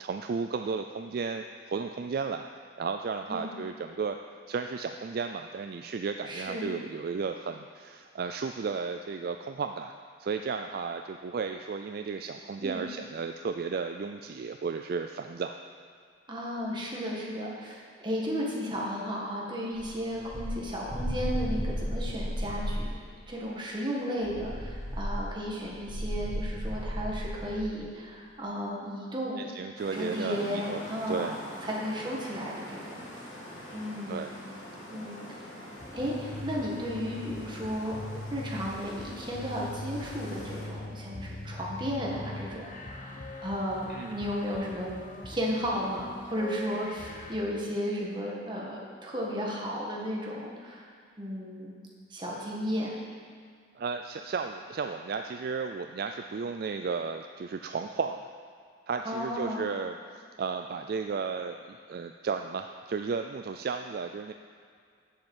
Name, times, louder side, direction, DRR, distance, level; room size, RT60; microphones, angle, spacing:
voice 1, 0.0-2.5 2.8-4.2 4.5-9.9 10.2-15.6 29.4-31.4 34.1-34.3 43.9-44.2 53.8-58.3 58.9-64.3, right 5 dB, 50° right, 6 dB, 0.3 m, -34 dB
voice 2, 6.3-6.7 12.6-12.9 16.3-23.0 23.3-29.5 29.9-31.3 31.6-33.0 33.7-34.2 34.9-35.5 35.9-38.0 38.3-44.9 45.3-50.9 51.2-51.8 52.1-53.0 59.0-59.6, equal, 25° right, -4 dB, 1.8 m, -34 dB
sound 1, 19.8-23.0 24.2-27.7, equal, 20° left, 1.5 m, -34 dB
sound 2, 29.8-40.7, equal, 85° left, 2.6 m, -44 dB
sound 3, 35.8-47.4, left 2 dB, 45° left, 0.8 m, -42 dB
7.9 x 7.5 x 7.3 m, 2.2 s
head